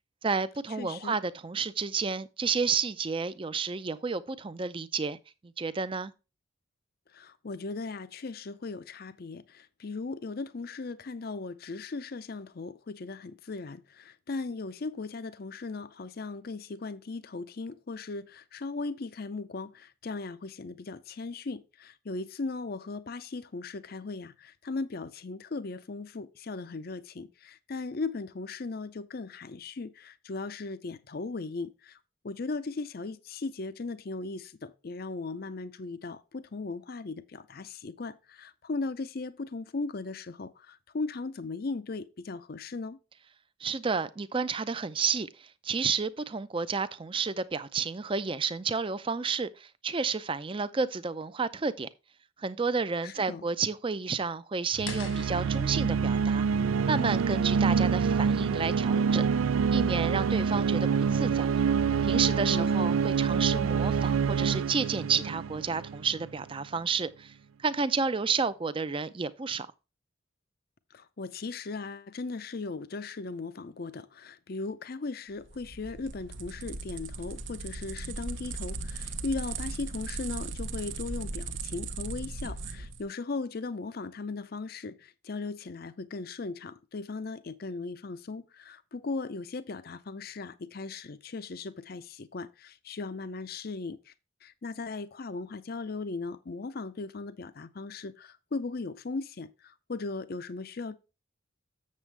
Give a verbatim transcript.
在不同文化确实。的同事之间，这些细节有时也会有不同的理解，你觉得呢？我觉得呀，确实会有差别。比如，有的同事看到我直视摄像头会觉得很自然，但有些国家的同事呢，好像更习惯低头听，或是稍微避开目光，这样呀会显得比较谦逊。有一次呢，我和巴西同事开会呀，他们表情特别丰富，笑得很热情，但日本同事呢就更含蓄，主要是点头为应。我觉得这些小意细节真的挺有意思的，也让我慢慢注意到不同文化里的表达习惯。碰到这些不同风格的时候，通常怎么应对比较合适呢？是的，你观察得很细。其实，不同国家同事的表情和眼神交流方式，确实反映了各自的文化特点。很多的人是的。在国际会议上会先用比较中性的表达，慢慢根据大家的反应来调整，避免让对方觉得不自在。平时的时候会尝试模仿或者是借鉴其他国家同事的表达方式，看看交流效果的人也不少。我其实啊，真的是有着试着模仿过的，比如开会时会学日本同事点头或者是适当低头，遇到巴西同事呢，就会多用表情和微笑。有时候觉得模仿他们的方式，交流起来会更顺畅，对方呢也更容易放松。不过有些表达方式啊，一开始确实是不太习惯，需要慢慢适应。那在跨文化交流里呢，模仿对方的表达方式会不会有风险，或者有什么需要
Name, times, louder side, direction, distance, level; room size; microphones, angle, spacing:
voice 1, 0.2-5.2 5.6-6.1 43.6-51.9 52.4-56.5 56.8-59.3 59.7-61.5 62.0-67.3 67.6-69.7, right 5 dB, 25° right, 0.5 m, -31 dB
voice 2, 0.8-1.2 7.1-32.0 32.2-43.0 53.0-53.4 62.4-62.9 70.9-94.1 94.4-101.0, left 3 dB, 50° left, 0.5 m, -38 dB
sound 1, 54.7-66.3, right 6 dB, 85° right, 0.3 m, -26 dB
sound 2, 54.9-57.9, left 5 dB, 80° left, 1.6 m, -46 dB
sound 3, 75.4-83.0, right 3 dB, 65° right, 0.7 m, -38 dB
7.5 x 7.2 x 3.3 m
head